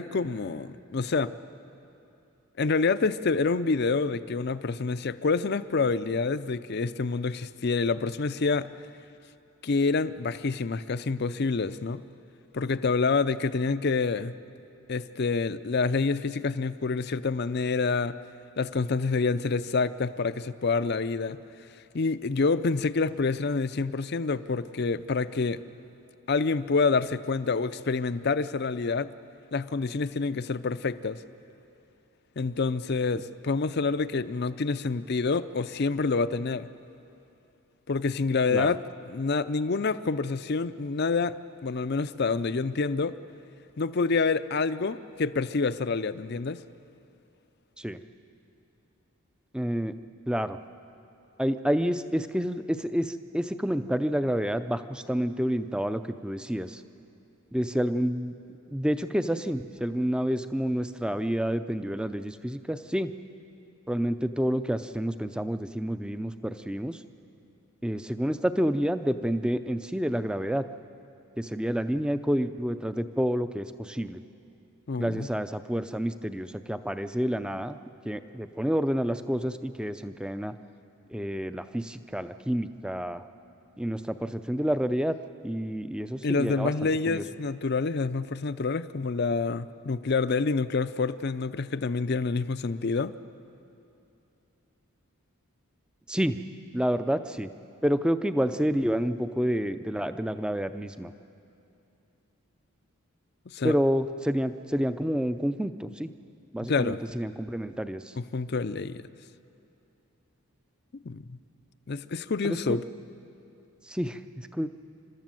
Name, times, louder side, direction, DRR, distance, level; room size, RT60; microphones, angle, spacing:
voice 1, 0.0-1.3 2.6-8.7 9.6-12.0 12.5-14.3 14.9-18.2 18.6-21.4 21.9-25.6 26.3-29.1 29.5-31.2 32.4-36.7 37.9-38.8 39.1-41.3 41.6-43.2 43.8-46.6 74.9-75.3 86.2-93.1 103.5-103.7 106.6-107.0 108.2-109.0 111.0-111.4 111.9-112.8, left 4 dB, 50° left, 14 dB, 0.5 m, -27 dB
voice 2, 49.5-49.9 50.3-50.6 51.4-56.8 57.5-58.3 58.7-63.1 63.9-67.0 67.8-70.7 71.4-74.2 75.0-77.8 78.1-80.5 81.1-83.2 83.8-85.1 85.4-87.2 96.1-96.4 96.7-97.5 97.8-101.1 103.6-106.1 106.5-108.1 112.4-112.8 113.9-114.7, equal, 5° right, 10 dB, 0.5 m, -29 dB
29.5 x 13.0 x 7.7 m, 2.7 s
head